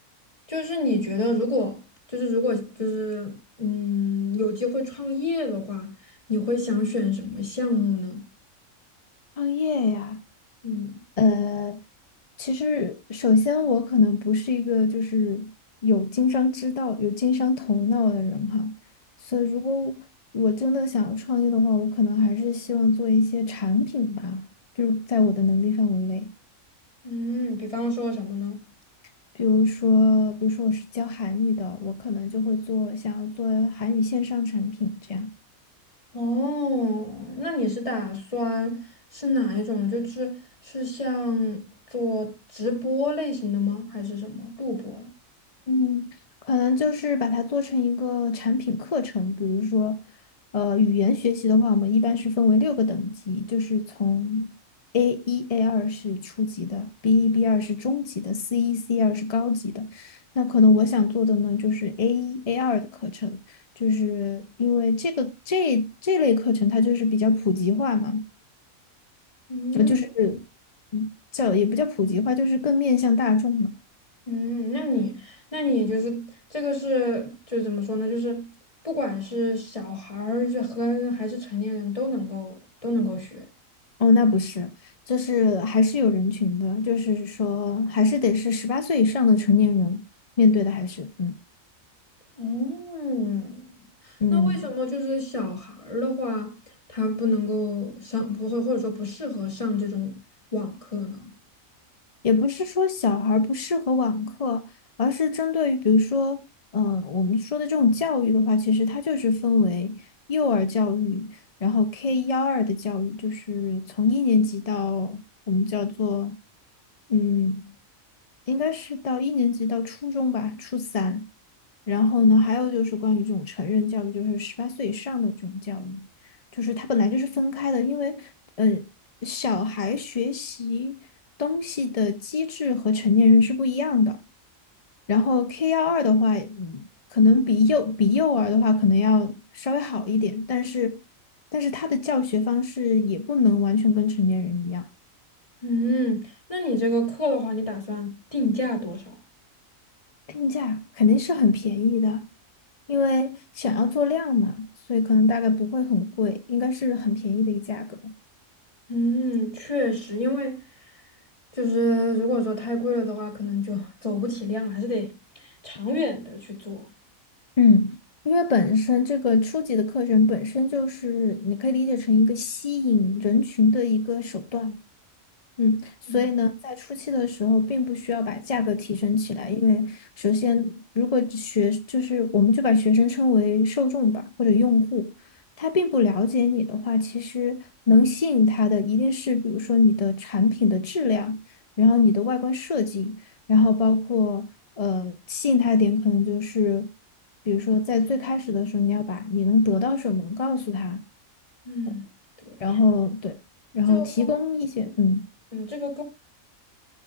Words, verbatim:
就是你觉得，如果就是如果就是嗯有机会创业的话，你会想选什么项目呢？创业呀，嗯呃，其实首先我可能不是一个就是有经商之道、有经商头脑的人哈，所以如果我真的想要创业的话，我可能还是希望做一些产品吧，就是在我的能力范围内。嗯，比方说什么呢？比如说，比如说我是教韩语的，我可能就会做，想要做韩语线上产品这样。哦，那你是打算是哪一种？就是是像做直播类型的吗？还是什么录播？嗯，可能就是把它做成一个产品课程，比如说，呃，语言学习的话，我们一般是分为六个等级，就是从 A 一、A 二是初级的，B 一、B 二是中级的，C 一、C 二是高级的。那可能我想做的呢，就是 A 一、A 二的课程，就是因为这个这这类课程它就是比较普及化嘛。呃，就嗯是嗯，叫也不叫普及化，就是更面向大众嘛。嗯，那你那你就是这个是就怎么说呢？就是不管是小孩儿就和还是成年人都能够都能够学。哦，那不是，就是还是有人群的，就是说还是得是十八岁以上的成年人面对的，还是嗯哦，那为什嗯。么就是小孩儿的话，他不能够上，不会或者说不适合上这种网课呢？也不是说小孩儿不适合网课，而是针对于比如说，嗯、我们说的这种教育的话，其实它就是分为幼儿教育，然后 K 幺二的教育，就是从一年级到我们叫做，嗯，应该是到一年级到初中吧，初三。然后呢，还有就是关于这种成人教育，就是十八岁以上的这种教育，就是它本来就是分开的，因为，呃，小孩学习东西的机制和成年人是不一样的。然后 K 幺二的话，嗯，可能比幼比幼儿的话可能要稍微好一点，但是，但是它的教学方式也不能完全跟成年人一样。嗯，那你这个课的话，你打算定价多少？定价肯定是很便宜的，因为想要做量嘛，所以可能大概不会很贵，应该是很便宜的一个价格。嗯，确实，因为就是如果说太贵了的话，可能就走不起量，还是得长远的去做。嗯，因为本身这个初级的课程本身就是你可以理解成一个吸引人群的一个手段。嗯，所以呢，在初期的时候，并不需要把价格提升起来，因为首先，如果学就是我们就把学生称为受众吧，或者用户，他并不了解你的话，其实能吸引他的一定是比如说你的产品的质量，然后你的外观设计，然后包括呃吸引他的点可能就是，比如说在最开始的时候，你要把你能得到什么告诉他，嗯，对，然后对，然后提这个供一些嗯。嗯，这个跟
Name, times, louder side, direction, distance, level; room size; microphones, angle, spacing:
voice 1, 0.5-1.8 2.1-5.9 6.3-8.2 10.6-11.0 27.0-28.6 36.1-38.9 39.1-45.1 69.5-69.9 70.3-70.4 74.3-78.5 78.8-82.6 82.8-83.4 92.4-93.7 94.0-96.5 96.9-100.2 100.5-101.3 145.6-149.2 158.9-160.6 161.5-165.1 165.4-166.9 176.1-176.3 201.6-202.1 202.4-202.5 203.9-204.3 205.5-206.0, left 2 dB, 25° left, 3.0 m, -27 dB
voice 2, 9.4-10.2 11.2-11.8 12.4-15.5 15.8-18.7 19.2-20.1 20.3-24.5 24.8-26.3 29.3-35.3 45.7-46.1 46.4-50.0 50.5-54.5 54.9-68.2 69.7-70.4 70.9-73.8 84.0-90.0 90.4-91.4 94.2-94.7 102.2-104.6 105.0-106.4 106.7-116.4 117.1-117.7 118.5-121.3 121.9-126.1 126.5-128.3 128.6-128.9 129.2-131.0 131.4-134.2 135.1-136.8 137.1-141.0 141.5-144.9 150.3-152.3 152.9-158.1 167.6-168.0 168.2-174.8 175.6-185.1 185.6-191.4 191.8-193.2 193.5-194.5 194.8-196.9 197.5-201.0 201.9-202.0 202.6-203.4 203.7-205.3, left 4 dB, 40° left, 0.5 m, -23 dB
14.5 x 8.7 x 2.4 m
omnidirectional pair, 1.4 m